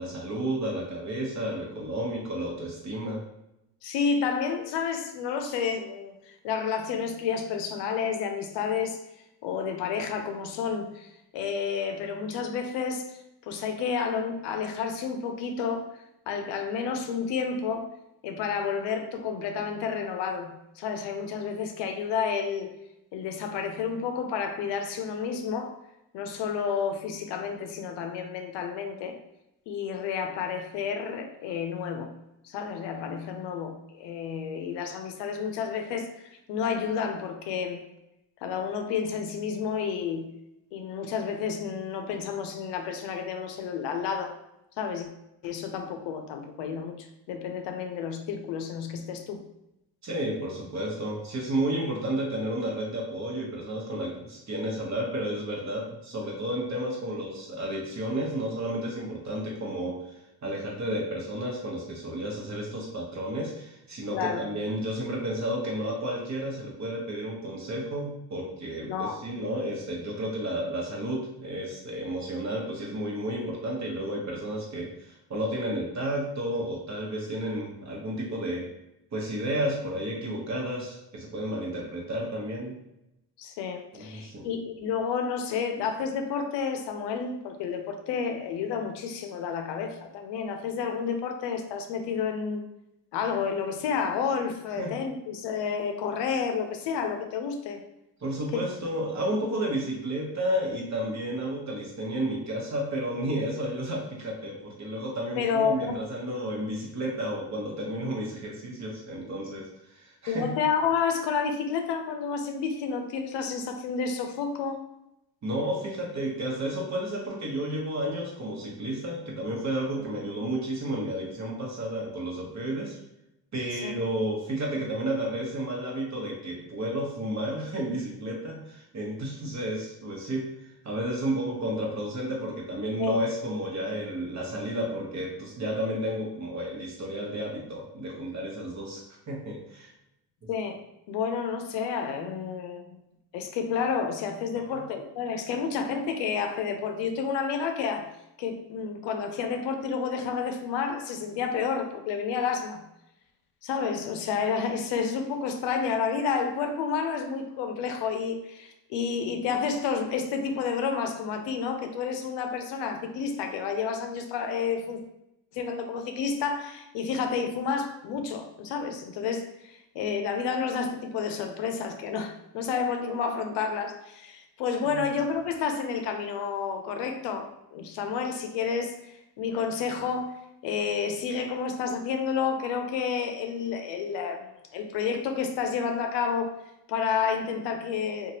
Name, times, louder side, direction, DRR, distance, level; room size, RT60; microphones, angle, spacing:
voice 1, 0.0-3.2 50.0-60.0 60.4-78.7 79.1-82.8 83.9-84.5 94.8-94.9 98.2-110.5 115.4-123.0 123.5-139.9 140.4-140.5 144.7-144.8 174.8-175.0, right 1 dB, 40° right, -1 dB, 1.0 m, -32 dB
voice 2, 3.8-9.0 9.4-13.0 13.5-15.8 16.3-17.9 18.2-22.7 23.1-25.8 26.1-29.1 29.7-32.1 32.4-37.8 38.4-40.3 40.7-44.3 44.8-45.1 45.4-49.4 64.1-64.5 68.9-69.2 83.4-92.7 93.1-97.8 98.5-98.6 105.4-106.0 110.3-114.8 123.8-123.9 133.0-133.2 140.5-140.8 141.1-142.8 143.3-148.1 148.4-152.8 153.6-165.0 165.5-186.5 186.9-188.3, left 6 dB, 75° left, 6 dB, 0.6 m, -30 dB
2.9 x 2.3 x 2.7 m, 0.86 s
supercardioid pair, 80°, 43 cm